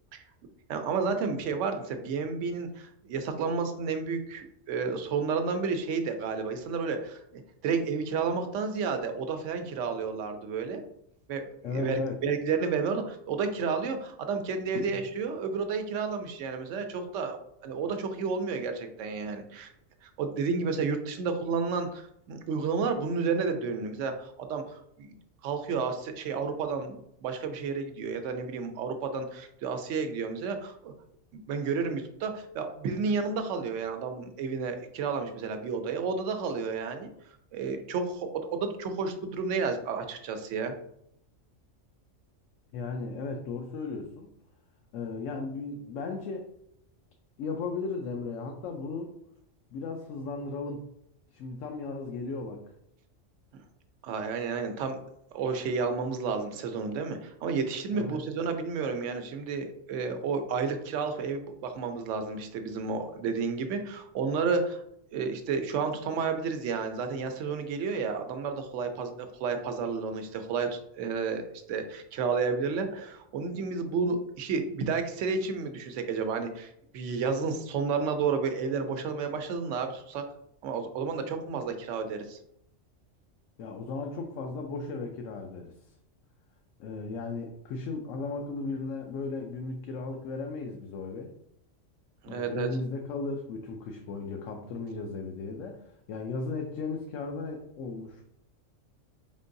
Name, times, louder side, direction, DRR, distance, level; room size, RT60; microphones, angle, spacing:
voice 1, 0.7-10.8 11.3-11.4 11.7-19.7 20.0-25.1 25.4-30.9 31.3-37.1 37.5-40.7 54.0-55.0 55.3-64.8 65.1-71.4 71.7-80.2 80.6-82.4 92.2-92.7, right 5 dB, 75° right, 7 dB, 0.9 m, -31 dB
voice 2, 11.6-12.2 14.7-15.0 42.7-44.3 44.9-46.5 47.4-49.1 49.7-50.8 51.3-52.7 57.9-58.2 83.6-85.7 86.8-91.3 92.3-98.2, left 3 dB, 80° left, 2 dB, 0.9 m, -36 dB
4.5 x 3.7 x 2.6 m, 0.75 s
omnidirectional pair, 1.3 m